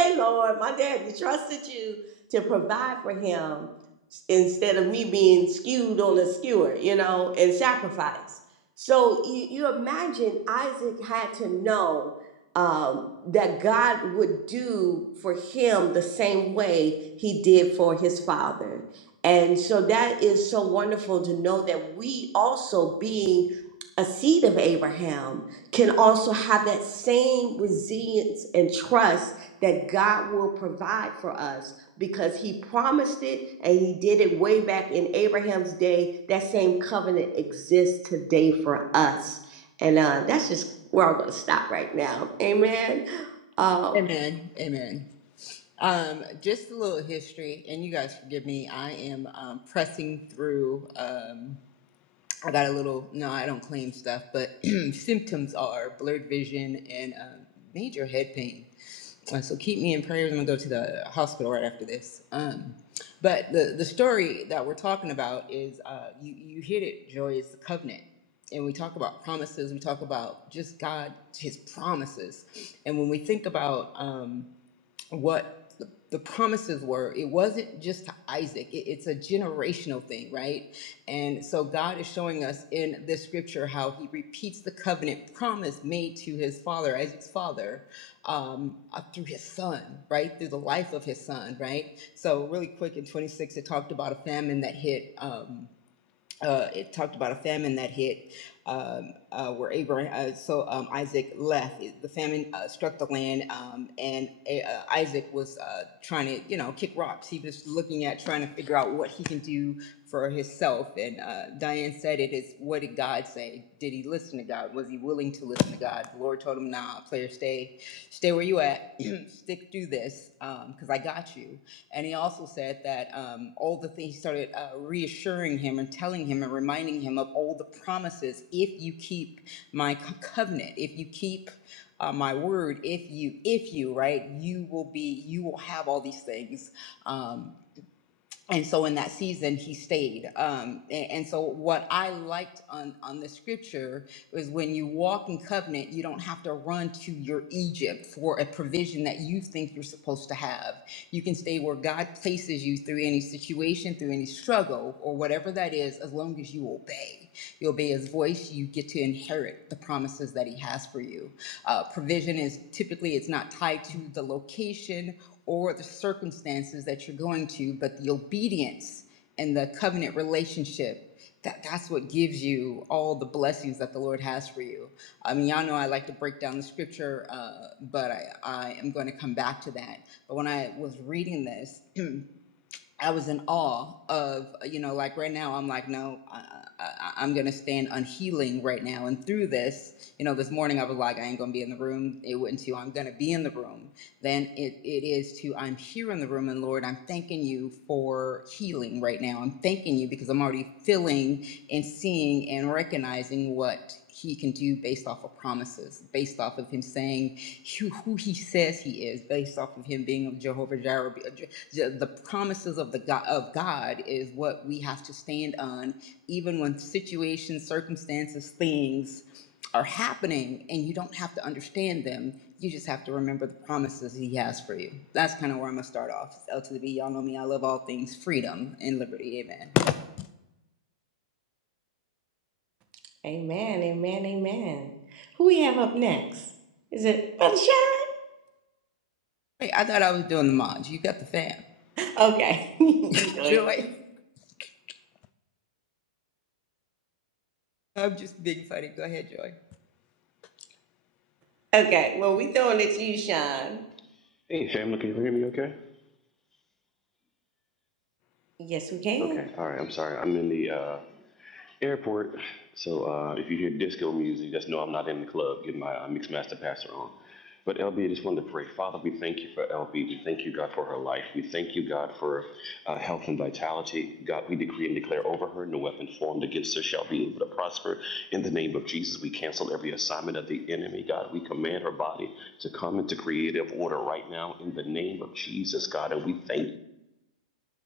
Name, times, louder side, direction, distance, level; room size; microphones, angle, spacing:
voice 1, 0.0-2.0 2.3-3.7 4.3-8.2 8.8-12.1 12.5-16.9 17.2-18.8 19.2-23.4 24.0-25.4 25.7-28.2 28.5-31.7 32.0-40.6 40.9-43.3 43.6-44.0 233.2-236.4 236.9-238.1 242.0-243.6 251.7-253.8 258.6-259.4, right 7 dB, 35° right, 1.7 m, -24 dB
voice 2, 43.9-45.1 45.4-51.6 52.3-68.0 68.5-74.4 75.1-75.4 75.8-95.7 96.4-137.5 138.5-159.5 159.8-169.0 169.4-182.2 182.7-230.3 239.6-241.6 243.1-243.9 244.6-245.0 248.0-249.6, left 13 dB, 35° left, 0.5 m, -31 dB
voice 3, 254.5-255.8 259.2-286.8, left 3 dB, 10° left, 0.9 m, -32 dB
11.0 x 5.8 x 8.1 m
hypercardioid pair, 120°, 3 cm